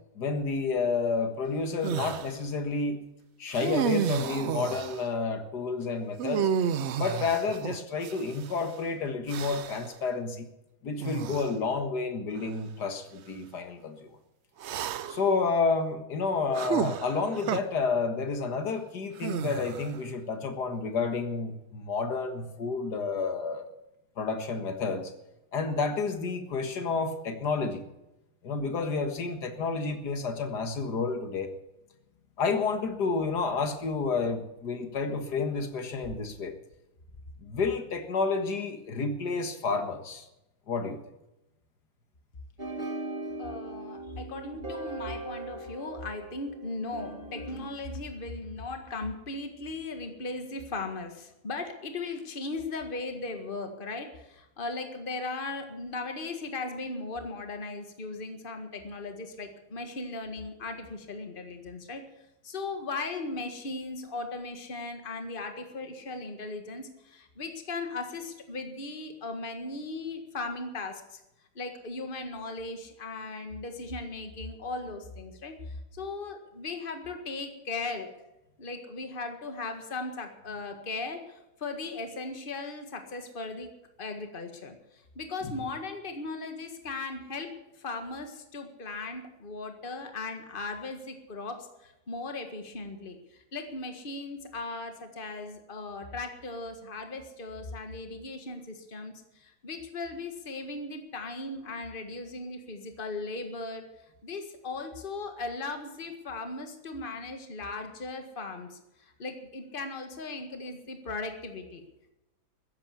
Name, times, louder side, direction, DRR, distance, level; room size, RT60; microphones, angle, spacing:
voice 1, 0.2-3.0 3.4-6.5 7.0-10.5 10.8-14.1 15.1-23.7 24.2-25.1 25.5-27.8 28.4-31.5 32.4-36.6 37.4-40.3 40.7-41.0 85.4-85.5, left 4 dB, 90° left, 7 dB, 2.2 m, -30 dB
sound 1, 1.8-2.3 3.5-5.1 6.2-8.5 9.3-9.9 11.0-11.5 12.4-12.5 14.6-15.3 16.5-17.6 19.2-20.0, right 8 dB, 60° right, 0.7 m, -31 dB
sound 2, 42.6-47.7, right 2 dB, 35° right, 2.3 m, -39 dB
voice 2, 43.4-62.0 62.4-71.2 71.6-78.1 78.6-83.7 84.0-103.9 104.2-111.8, left 3 dB, 35° left, 5 dB, 1.9 m, -37 dB
15.0 x 11.0 x 7.2 m, 0.92 s
omnidirectional pair, 1.7 m